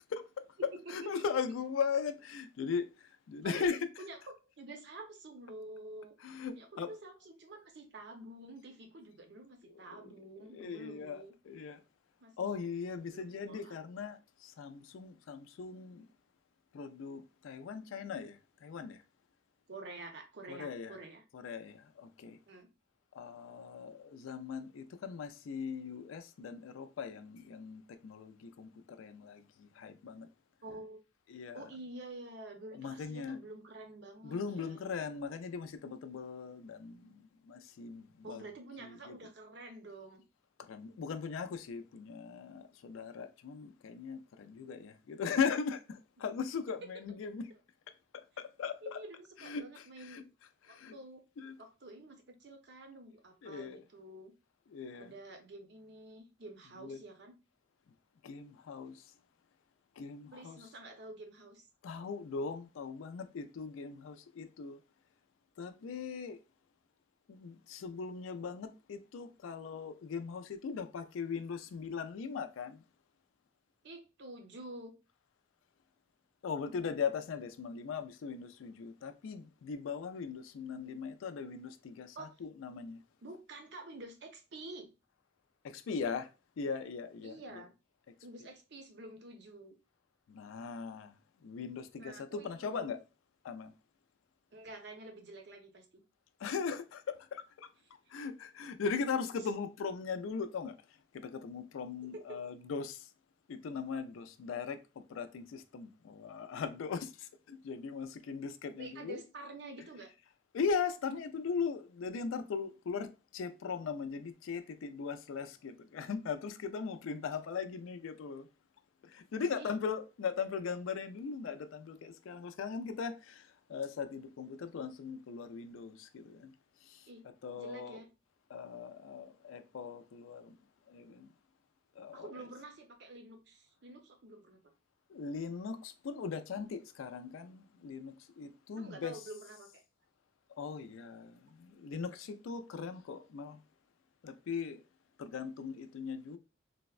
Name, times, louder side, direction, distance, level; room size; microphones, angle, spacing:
voice 1, 0.9-2.9 3.3-3.8 6.2-6.9 9.7-10.1 10.5-11.8 12.4-14.2 14.4-16.0 16.7-18.4 18.6-19.0 20.5-20.9 21.3-22.4 23.2-28.7 29.0-30.3 31.3-31.7 32.7-33.4 34.2-37.1 37.5-38.4 38.8-39.1 40.7-47.5 48.4-49.0 49.4-50.2 50.8-50.9 51.4-51.5 53.4-53.8 54.7-55.1 56.8-57.0 58.2-59.0 60.0-60.6 61.8-64.8 65.6-66.4 67.3-72.8 76.4-83.0 85.7-86.3 86.6-87.6 90.3-91.1 91.4-93.0 93.4-93.7 96.4-97.7 98.1-100.7 101.1-103.0 103.5-104.8 105.1-107.1 107.5-109.2 110.5-113.1 113.3-118.5 119.1-123.4 123.7-126.5 127.4-128.0 128.5-130.5 130.9-131.3 132.0-132.3 135.1-139.1 140.6-143.6 144.2-144.8 145.2-146.4, left 5 dB, 85° left, 0.3 m, -39 dB
voice 2, 4.0-6.1 6.5-11.3 12.2-12.6 13.1-13.8 19.7-21.2 22.5-22.7 30.6-31.0 31.5-34.9 38.2-40.2 46.2-46.3 48.8-50.2 50.7-51.2 51.6-54.3 55.0-57.3 60.3-61.7 73.8-74.9 82.1-82.3 83.2-84.9 87.2-87.7 88.2-89.8 92.0-92.9 94.5-95.9 99.4-99.5 102.3-102.4 108.8-110.1 119.6-119.7 127.1-127.2 127.6-128.1 132.1-134.6 138.8-139.8, right 2 dB, 55° right, 0.6 m, -49 dB
3.3 x 2.1 x 2.3 m
head